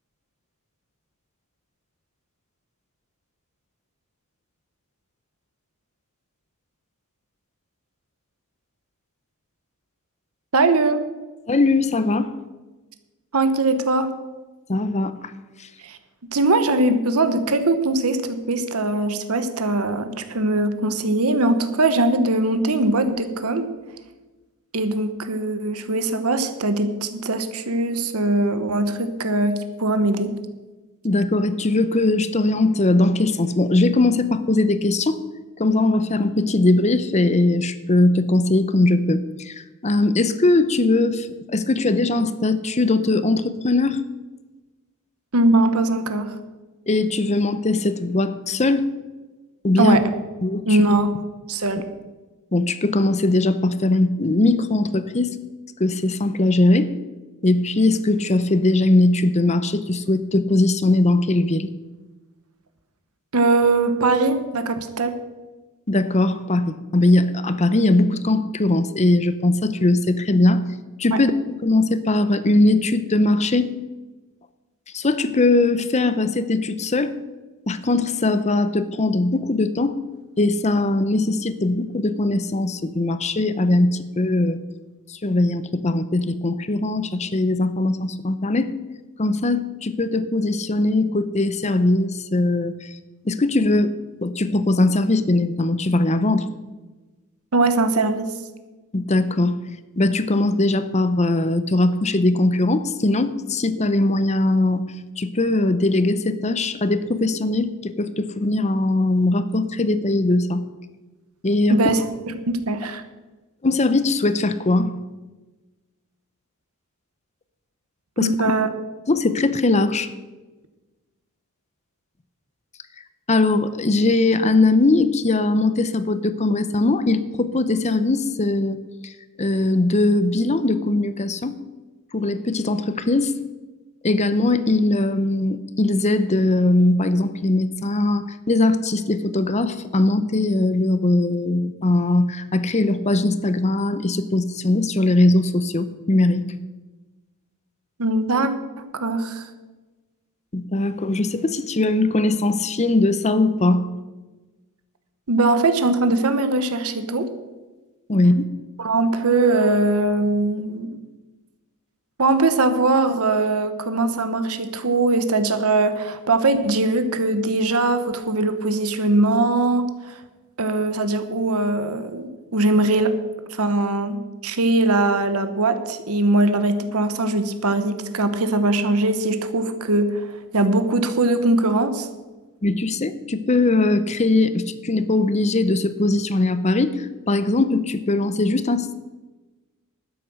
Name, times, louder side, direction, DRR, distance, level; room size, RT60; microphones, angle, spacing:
voice 1, 10.5-11.0 13.3-14.1 15.8-16.0 16.3-23.7 24.7-30.3 45.3-46.3 49.8-50.1 50.7-51.1 51.5-51.8 63.3-65.2 71.1-71.2 97.5-98.3 111.7-113.0 118.2-118.7 148.0-148.5 148.8-149.5 155.3-157.3 158.8-161.0 162.2-170.2 170.6-173.2 173.5-180.3 180.5-182.1, right 2 dB, 80° right, 10 dB, 1.2 m, -21 dB
voice 2, 11.5-12.3 14.7-15.3 31.0-35.2 35.6-44.0 46.9-48.9 49.6-50.0 50.4-50.8 52.5-55.4 55.8-56.9 57.4-61.7 65.9-70.6 71.0-71.3 71.6-73.7 74.9-77.1 77.7-80.0 80.4-84.6 85.1-88.7 89.2-92.9 93.2-93.9 94.2-96.5 98.9-99.6 100.0-110.6 111.4-111.9 113.6-114.9 118.2-118.5 119.1-120.1 123.3-128.8 129.0-129.1 129.4-131.6 132.1-133.3 134.0-146.5 150.5-153.9 158.1-158.5 182.6-188.9, left 2 dB, 30° left, 13 dB, 0.7 m, -20 dB
12.0 x 9.6 x 6.4 m, 1.2 s
head